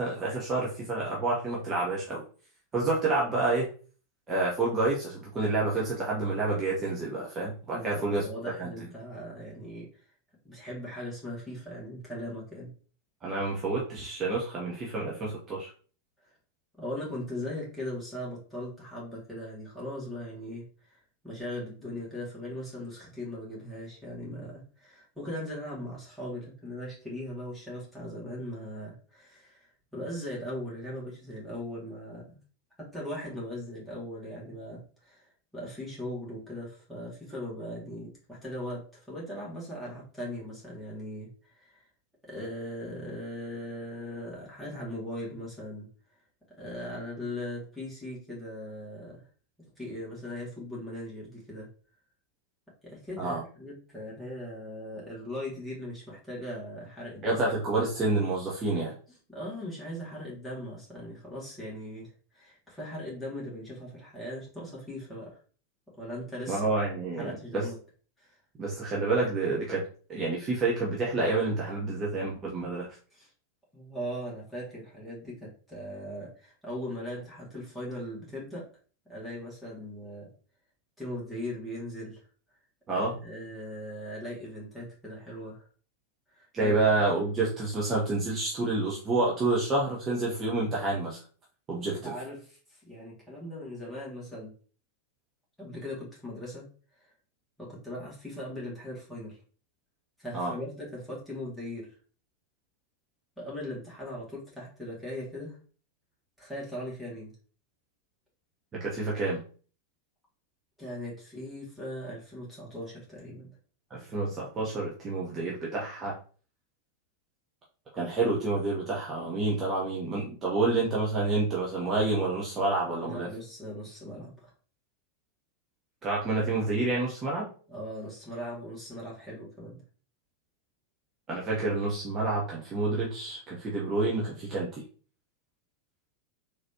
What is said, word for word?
في اخر شهر فيفا أربعة وعشرين ما بتلعبهاش قوي، فبتروح تلعب بقى ايه آه فول جايز عشان تكون اللعبه خلصت لحد ما اللعبه الجايه تنزل بقى، فاهم؟ وبعد كده فول جايز واضح ان انت يعني بتحب حاجة اسمها فيفا يعني من كلامك يعني. انا ما فوتش نسخه من فيفا من ألفين وستاشر. أو أنا كنت زيك كده، بس أنا بطلت حبة كده يعني، خلاص بقى يعني إيه، مشاغل الدنيا كده، فبقالي مثلا نسختين ما بجيبهاش يعني. ما ممكن أنزل ألعب مع أصحابي، لكن أنا أشتريها بقى والشغف بتاع زمان ما مبقاش زي الأول. اللعبة مبقتش زي الأول، ما حتى الواحد مبقاش زي الأول يعني. ما بقى فيه شغل وكده، ففيفا بقى يعني محتاجة وقت، فبقيت ألعب مثلا ألعاب تانية مثلا يعني. أه... حاجات على الموبايل مثلا، أه... على البي سي كده. في مثلا هي فوتبول مانجر دي كده يعني، كده يعني اه حاجات اللي هي اللايت دي اللي مش محتاجة حرق هي الدم. بتاعت الكبار السن الموظفين يعني. اه مش عايزة حرق الدم أصلا يعني، خلاص يعني كفاية حرق الدم اللي بنشوفها في الحياة، مش ناقصة فيفا بقى. ولا أنت ما لسه هو يعني محرقتش بس دمك؟ بس خلي بالك دي, دي كانت يعني في فريق كانت بتحلق ايام الامتحانات بالذات ايام ما كنت في المدرسه. اه انا فاكر الحاجات دي كانت آه، اول ما الاقي امتحانات الفاينل بتبدأ، الاقي مثلا تيم اوف ذا يير بينزل، اه آه، الاقي ايفنتات كده حلوة. تلاقي الاقي بقى اوبجكتيفز مثلا ما بتنزلش طول الاسبوع طول الشهر، بتنزل في يوم امتحان مثلا اوبجكتيف. عارف يعني الكلام ده من زمان مثلا. قبل كده كنت في مدرسة، فكنت بلعب فيفا قبل الامتحان الفاينل، ففي اه الوقت ده كان في وقت تيم اوف ذا يير، فقبل الامتحان على طول فتحت بكاية كده. تخيل طلع لي فيها مين؟ ده كانت فيفا كام؟ كانت فيفا ألفين وتسعتاشر تقريبا. ألفين وتسعتاشر التيم اوف ذا يير بتاعها كان حلو. التيم اوف ذا يير بتاعها مين طلع مين من... طب قول لي انت مثلا، انت مثلا مهاجم ولا نص ملعب ولا لا مدافع؟ نص نص ملعب. طلعت منها تيم اوف ذا يير يعني نص ملعب. اه نص ملعب، ونص ملعب حلو كمان. انا فاكر نص الملعب كان في مودريتش، كان في دي بروين، وكان في كانتي.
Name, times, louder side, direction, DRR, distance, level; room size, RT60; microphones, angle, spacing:
voice 1, 0.0-2.2 2.7-3.7 4.3-8.3 8.6-8.9 13.2-15.7 53.2-53.4 57.2-58.9 66.5-67.7 68.6-69.8 70.1-72.9 82.9-83.1 86.5-91.2 91.7-92.1 100.3-100.5 108.7-109.4 113.9-116.2 117.9-123.3 126.0-127.5 131.3-134.8, right 2 dB, 25° right, -4 dB, 1.0 m, -28 dB
voice 2, 7.7-10.0 10.4-12.7 16.8-21.0 21.2-32.4 32.8-41.9 42.2-45.9 46.6-49.2 49.8-51.7 52.8-57.4 59.3-65.4 66.0-66.8 67.2-67.8 68.2-68.4 73.1-73.3 73.7-78.7 79.1-80.3 81.0-82.2 82.9-85.7 86.3-87.1 91.9-94.5 95.6-96.7 97.6-99.4 100.2-101.9 103.4-105.6 106.4-107.3 110.8-113.5 123.0-124.5 127.7-129.8, left 1 dB, 5° left, -6 dB, 2.2 m, -39 dB
4.1 x 3.2 x 2.8 m, 0.40 s
figure-of-eight pair, 90°, 0 cm